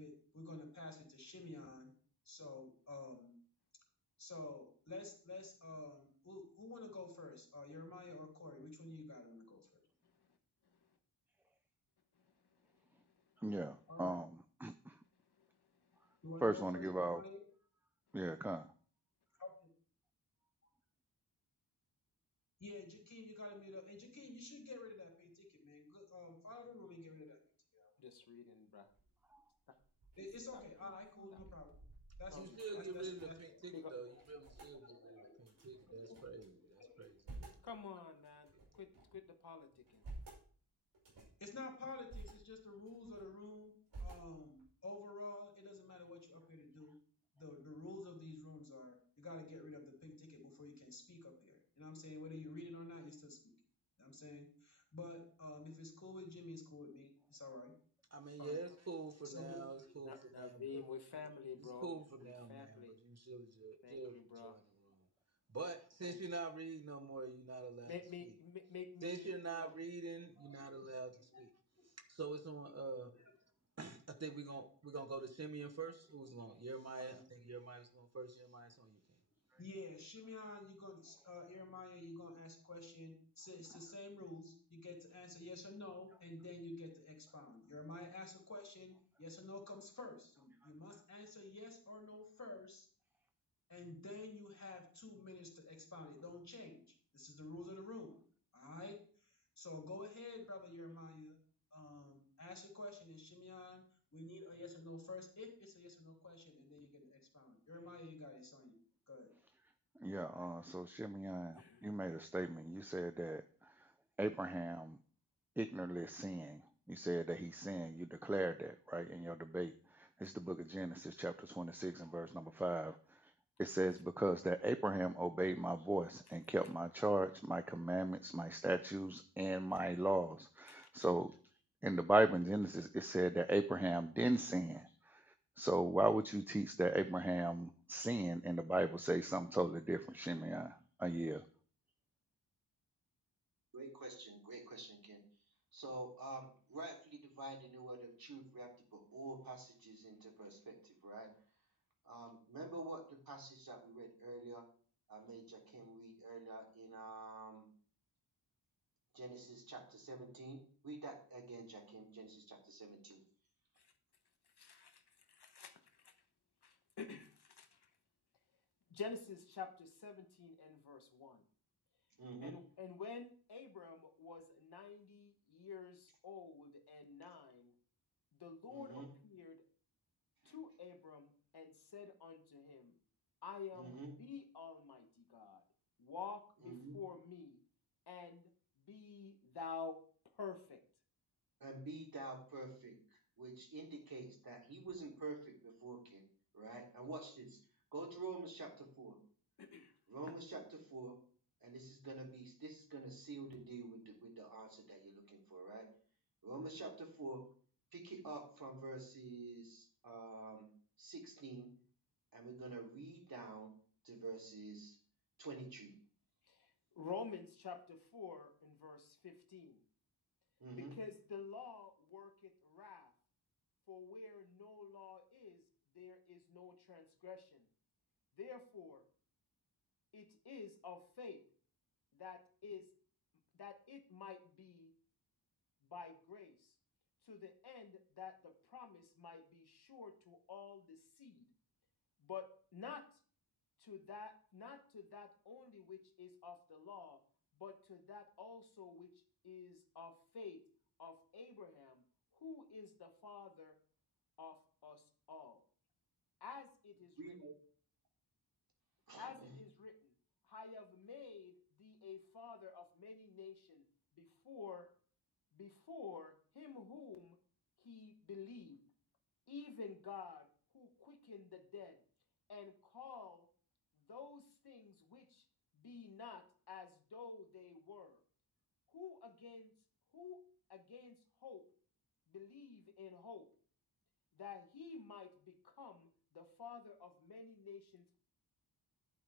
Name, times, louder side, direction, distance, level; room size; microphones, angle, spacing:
voice 1, 0.0-1.9 2.3-3.3 4.2-9.8 13.9-14.2 16.2-17.4 19.4-19.5 22.6-27.4 27.7-27.9 30.2-31.7 32.2-32.4 32.7-33.6 34.1-34.5 34.8-35.3 35.8-37.1 37.4-37.5 41.4-43.7 44.0-46.9 47.4-53.4 54.0-57.7 58.4-58.6 59.2-59.6 70.1-70.8 71.3-71.4 73.1-73.2 76.5-76.7 77.0-77.2 79.6-92.9 93.7-98.2 98.5-99.0 99.6-101.4 101.7-103.8 104.1-108.7 109.1-109.3, left 2 dB, 40° left, 3.5 m, -51 dB
voice 2, 13.4-14.3 14.6-15.0 16.4-17.2 18.1-18.6 29.3-29.4 110.0-113.9 114.2-115.0 115.6-116.6 116.9-123.3 123.6-131.3 131.8-141.4, right 1 dB, 5° right, 0.5 m, -37 dB
voice 3, 28.0-28.9 30.5-30.6 31.3-31.4 32.3-32.8 33.7-33.9 37.6-38.5 38.8-40.0 60.0-61.9 62.2-63.0 63.8-64.6 66.0-66.2 67.9-69.7 111.5-111.9 130.7-130.9 163.8-163.9 164.6-166.1 166.6-167.9 168.9-171.4 172.4-177.7 178.4-179.6 180.4-183.0 183.4-185.6 186.0-187.6 188.1-188.4 188.8-190.0 190.3-190.8 199.6-199.9 200.3-200.4 206.6-206.7 216.5-216.7 216.9-219.8 220.7-223.1 223.9-225.6 225.9-227.7 228.4-229.0 230.1-231.4 232.1-232.9 233.6-234.9 235.9-236.7 237.2-241.5 242.2-243.1 243.8-247.2 247.5-249.1 249.4-250.6 251.0-252.0 252.3-253.8 254.4-255.6 256.4-257.4 259.2-260.1 260.5-263.8 264.1-264.9 265.5-267.4 267.8-268.8 269.5-270.5 270.7-272.0 272.5-273.5 274.0-275.4 275.7-278.2 278.9-279.7 280.1-280.4 280.7-281.6 282.3-283.5 284.3-288.2, left 5 dB, 70° left, 1.3 m, -51 dB
sound 1, 28.9-29.3 29.8-33.5 33.8-33.9 34.1-34.7 35.4-36.5 36.9-37.7 38.2-39.2 39.7-40.4 40.9-41.4 41.9-42.3 42.8-43.5 43.9-44.6, right 2 dB, 90° right, 5.7 m, -53 dB
voice 4, 32.3-37.1 58.1-60.8 61.8-64.6 65.5-67.9 69.0-71.5 72.1-73.1 73.8-79.0, right 3 dB, 40° right, 1.1 m, -47 dB
voice 5, 143.7-145.2 145.7-151.3 152.0-154.6 155.1-157.7 159.1-160.6 160.8-163.2 172.2-172.5 178.7-179.1 180.4-180.5 183.7-184.1 186.6-187.0 191.6-196.2 196.5-197.6 197.9-199.2 200.1-201.1 201.6-205.9 206.4-207.4 207.9-210.7 211.0-211.7 212.3-213.7 214.0-215.0 215.4-215.9 220.6-220.9 257.2-257.5 259.1-259.5, right 2 dB, 55° right, 3.5 m, -49 dB
11.0 x 8.9 x 3.6 m
cardioid pair, 65°, 41 cm